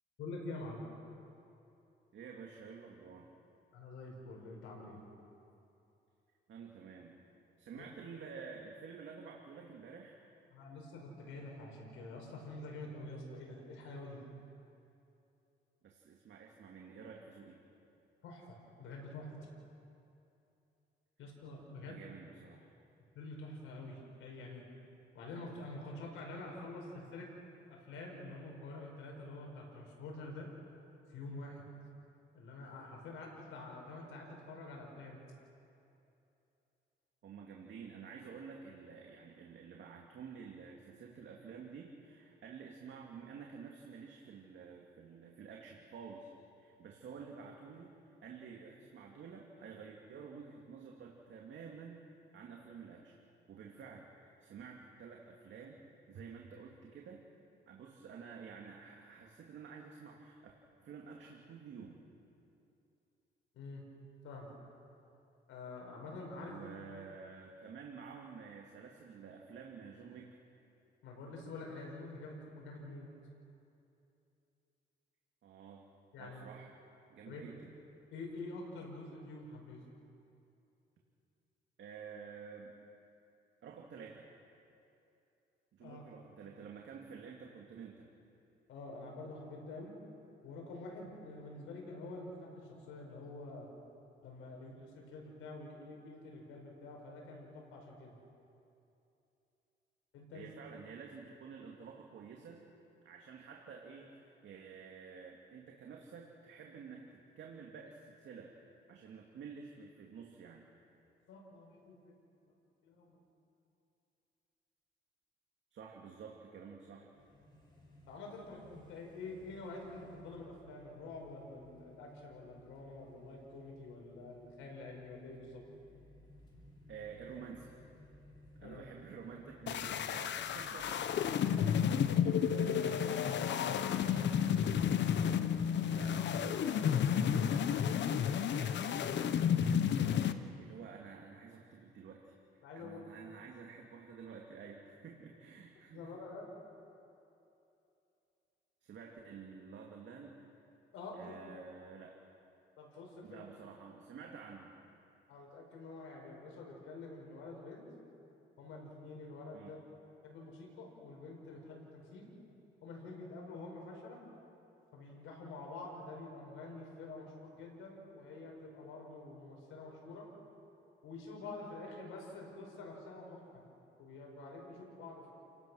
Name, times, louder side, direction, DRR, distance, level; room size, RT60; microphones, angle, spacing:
voice 1, 0.2-0.8 3.7-5.0 7.7-7.9 10.5-14.2 18.2-19.5 21.2-22.0 23.1-24.6 25.1-27.3 27.7-30.5 31.1-31.7 32.3-35.2 63.5-63.8 64.2-64.5 65.5-66.6 71.0-73.1 76.1-76.5 77.3-77.4 78.1-79.8 85.8-86.0 88.7-90.0 90.4-93.7 94.2-98.1 100.1-100.5 111.3-112.1 112.8-113.2 118.1-125.6 128.6-128.8 131.3-131.6 142.6-143.0 145.9-146.5 150.9-151.4 152.8-153.4 155.3-157.8 158.6-159.8 160.2-162.3 162.8-164.2 164.9-170.3 171.0-173.6 174.0-175.3, left 2 dB, 85° left, -1 dB, 5.1 m, -47 dB
voice 2, 2.1-3.3 6.5-7.2 7.6-10.2 15.8-17.6 21.8-22.7 37.2-46.3 46.6-47.9 48.2-53.2 53.5-55.8 56.1-57.2 57.7-60.5 60.8-62.0 66.4-70.3 75.4-75.8 76.2-76.7 77.1-77.7 81.8-82.7 83.6-84.2 85.7-88.1 100.3-102.7 103.0-108.5 108.9-110.6 115.7-117.1 126.9-127.7 128.6-135.6 135.9-137.7 138.1-146.2 148.8-150.4 151.1-152.2 153.2-154.7 159.5-159.8, right 6 dB, 70° right, -1 dB, 2.4 m, -51 dB
sound 1, 117.1-131.4, left 1 dB, 20° left, 6.5 m, -60 dB
sound 2, 129.7-140.3, left 8 dB, 65° left, 1.0 m, -31 dB
30.0 x 17.5 x 6.3 m, 2.8 s
cardioid pair, 90°, 20 cm